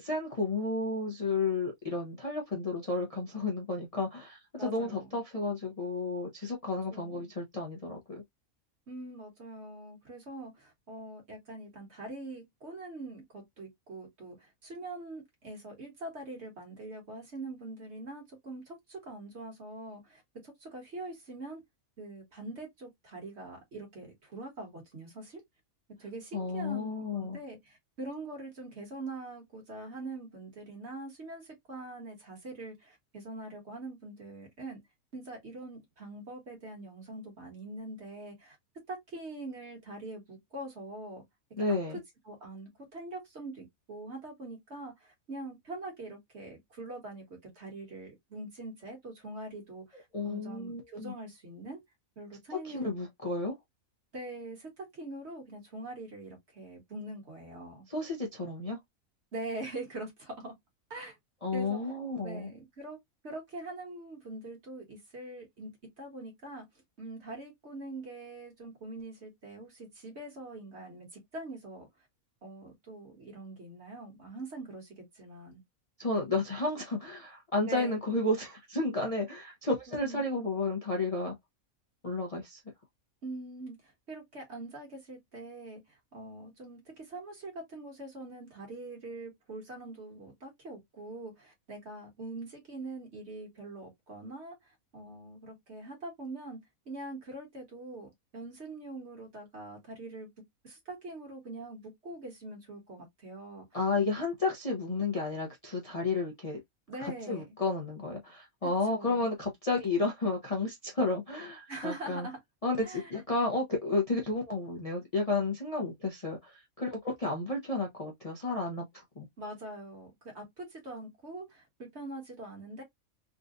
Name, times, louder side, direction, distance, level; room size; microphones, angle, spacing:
voice 1, 0.0-8.2 26.3-27.4 41.6-42.0 50.1-51.1 52.5-53.5 57.9-58.8 61.4-62.5 76.0-81.3 82.0-82.6 103.7-106.6 107.0-112.3 112.6-119.3, left 3 dB, 35° left, 0.6 m, -32 dB
voice 2, 4.6-5.2 6.9-7.3 8.9-21.6 22.0-25.4 26.0-34.8 35.1-38.6 38.9-41.2 41.7-42.0 42.2-51.8 52.2-52.9 54.1-57.9 59.3-60.5 60.9-61.2 61.5-61.8 62.2-63.0 63.2-66.7 67.0-71.9 72.4-75.6 77.6-78.0 79.9-80.3 83.2-100.3 100.6-103.8 106.9-107.5 108.8-109.3 111.7-112.4 112.8-113.2 119.4-122.8, right 2 dB, 50° right, 1.8 m, -43 dB
3.8 x 2.4 x 2.5 m
omnidirectional pair, 1.5 m